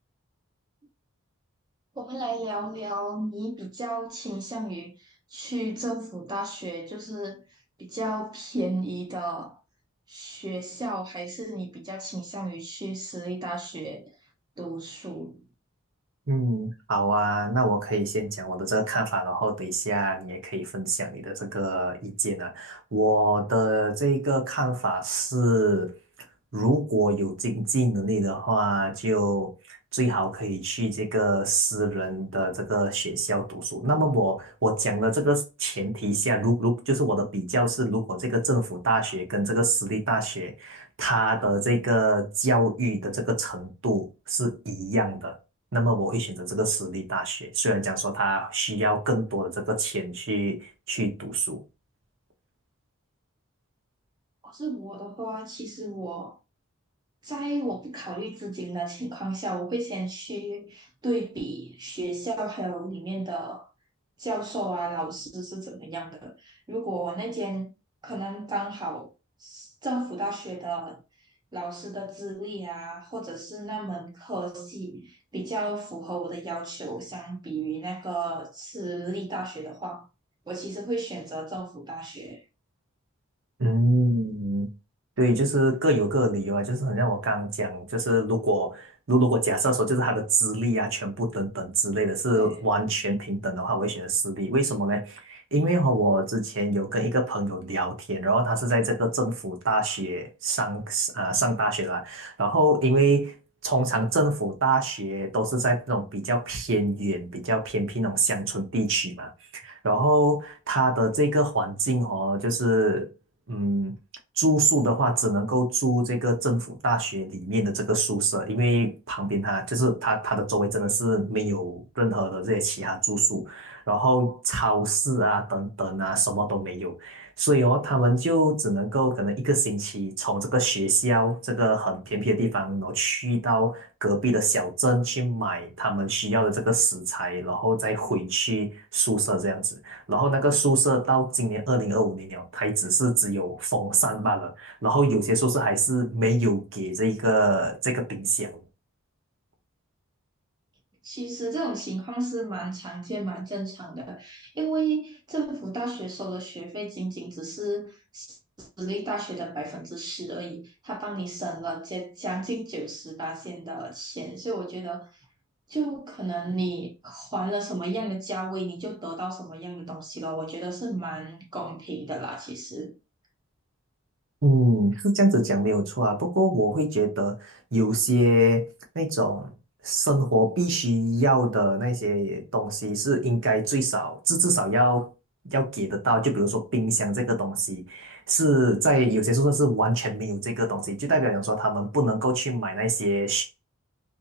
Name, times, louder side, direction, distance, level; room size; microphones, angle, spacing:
voice 1, 2.0-7.4 7.8-9.6 10.1-14.1 14.6-15.4 54.4-56.4 57.2-63.7 64.2-67.7 68.0-69.1 69.4-71.0 71.5-80.1 80.5-82.4 92.3-92.6 151.0-165.2 165.7-172.9, right 2 dB, 20° right, 0.4 m, -33 dB
voice 2, 16.3-25.9 26.5-29.5 29.9-45.3 45.7-51.6 83.6-84.7 85.2-103.3 103.6-109.3 109.6-113.1 113.5-113.9 114.4-148.6 174.4-178.7 178.9-179.5 179.8-185.1 185.5-193.4, right 1 dB, 65° right, 0.7 m, -25 dB
2.7 x 2.6 x 2.4 m
head